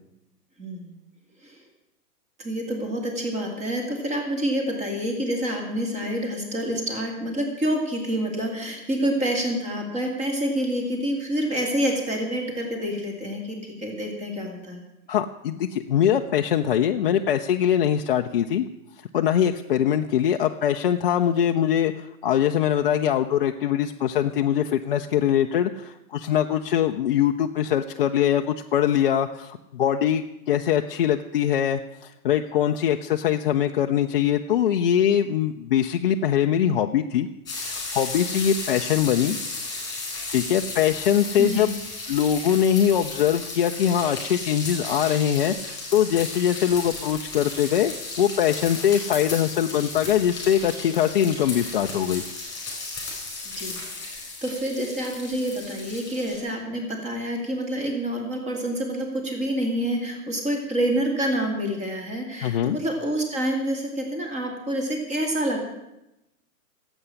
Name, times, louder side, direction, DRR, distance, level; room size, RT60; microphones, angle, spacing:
voice 1, 0.6-0.9 1.4-1.6 2.4-14.8 41.4-41.7 53.4-65.6, right 1 dB, 15° right, 3 dB, 2.4 m, -27 dB
voice 2, 15.1-18.6 19.1-37.3 37.6-39.4 40.3-41.8 42.1-52.2 62.4-62.8, left 9 dB, 40° left, 3 dB, 0.5 m, -22 dB
sound 1, 37.5-56.4, left 3 dB, 10° left, 4.5 m, -35 dB
11.0 x 8.1 x 9.7 m, 0.91 s
hypercardioid pair, 145°, 46 cm